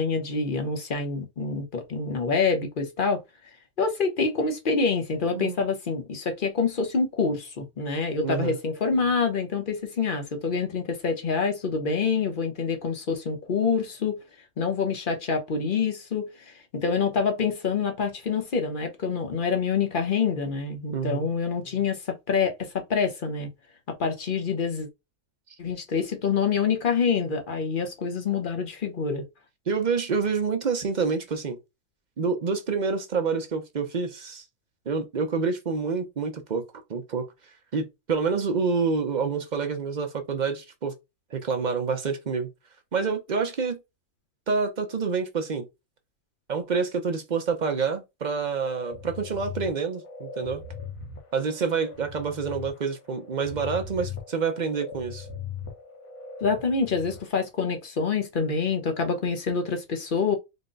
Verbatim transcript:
de anunciar em, em, em- na web, coisa e tal, eu aceitei como experiência. Então eu Uhum. pensava assim, isso aqui é como se fosse um curso, né? Eu estava Uhum. recém-formada, então eu pensei assim, ah, se eu estou ganhando trinta e sete reais, tudo bem, eu vou entender como se fosse um curso, não vou me chatear por isso. Então eu não estava pensando na parte financeira. Na época eu não, não era minha única renda, né? Uhum. Então eu não tinha essa, pre, essa pressa, né? A partir de dezembro de vinte e três se tornou a minha única renda. Aí as coisas mudaram de figura. Eu vejo, eu vejo muito assim também, tipo assim, do- dos primeiros trabalhos que eu, que eu fiz, eu, eu cobrei, tipo, muito, muito pouco, muito pouco. E pelo menos o, alguns colegas meus da faculdade, tipo, reclamaram bastante comigo. Mas eu, eu acho que tá, tá tudo bem, tipo assim, é um preço que eu tô disposto a pagar pra, pra continuar aprendendo, entendeu? Às vezes você vai acabar fazendo alguma coisa, tipo, mais barato, mas você vai aprender com isso. Exatamente, às vezes tu faz conexões também, tu acaba conhecendo outras pessoas.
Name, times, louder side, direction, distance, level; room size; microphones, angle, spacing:
voice 1, 0.0-3.2 3.8-14.2 14.6-23.5 24.0-24.9 25.6-29.2 56.4-60.4, left 5 dB, 40° left, 1.0 m, -26 dB
voice 2, 8.2-8.5 20.9-21.2 29.7-31.6 32.2-34.4 34.9-36.6 36.9-37.3 37.7-40.9 41.3-42.5 42.9-43.8 44.5-45.6 46.5-50.6 51.3-55.3, right 5 dB, 50° right, 0.5 m, -27 dB
sound 1, 48.6-57.2, left 6 dB, 70° left, 1.5 m, -39 dB
3.9 x 2.2 x 3.8 m
omnidirectional pair, 1.6 m